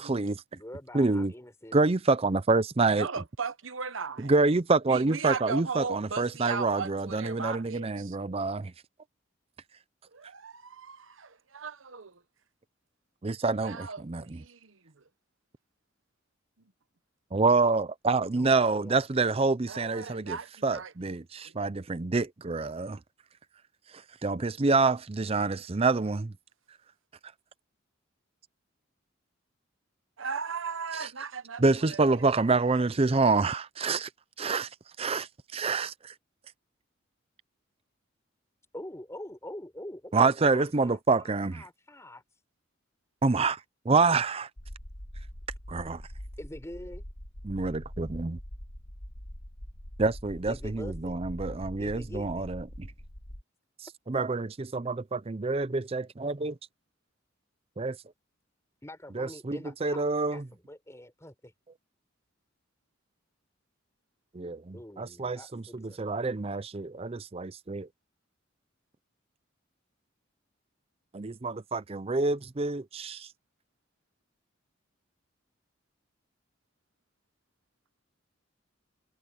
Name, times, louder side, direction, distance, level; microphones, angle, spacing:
voice 1, 0.0-0.4 0.9-1.3 1.7-3.1 4.2-8.7 13.2-14.4 17.3-20.4 20.6-23.0 24.2-26.3 31.6-34.1 34.4-34.7 35.0-35.3 35.5-36.1 40.1-41.6 43.2-43.6 43.9-44.5 45.7-46.0 47.4-48.4 50.0-52.9 54.1-56.6 57.8-58.0 59.2-60.4 64.3-67.9 71.1-73.3, right 3 dB, 30° right, 0.5 m, -27 dB
voice 2, 0.5-1.8 18.3-19.1 38.7-42.4 45.8-45.9 46.4-47.0 50.5-51.2 51.8-52.5 58.8-60.0 60.3-61.5 64.7-66.1, left 1 dB, 15° left, 4.1 m, -45 dB
voice 3, 3.0-4.3 4.9-8.2 10.1-12.2 13.6-15.0 19.7-21.2 21.4-21.5 30.2-32.9, right 5 dB, 85° right, 1.0 m, -38 dB
sound 1, 44.6-53.4, equal, 65° left, 3.4 m, -43 dB
head